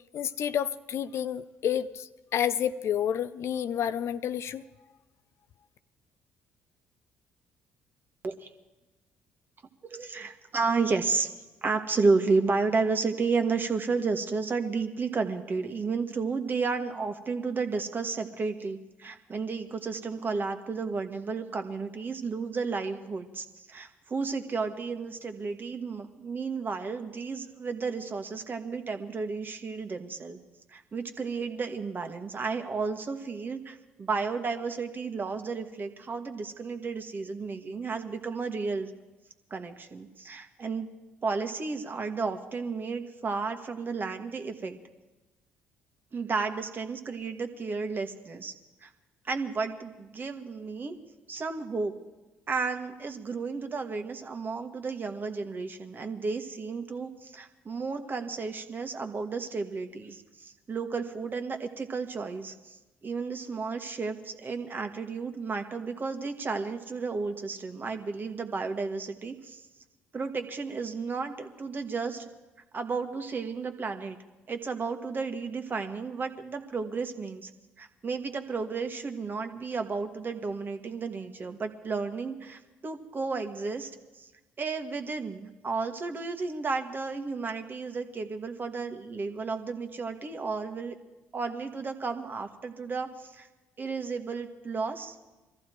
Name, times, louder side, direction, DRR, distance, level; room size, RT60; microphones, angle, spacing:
voice 1, 0.1-4.6, left 9 dB, 60° left, 13 dB, 0.6 m, -30 dB
voice 2, 9.8-11.3 11.6-30.4 30.7-38.9 39.5-40.9 41.2-44.8 46.1-48.5 48.8-48.9 49.2-51.0 51.3-52.0 52.5-69.6 70.1-72.3 72.7-74.2 74.5-77.5 77.8-83.9 84.2-84.3 84.6-91.0 91.3-93.5 93.8-95.2, right 4 dB, 40° right, 6 dB, 1.7 m, -32 dB
22.0 x 14.5 x 4.6 m, 1.1 s
hypercardioid pair, 55°, 5 cm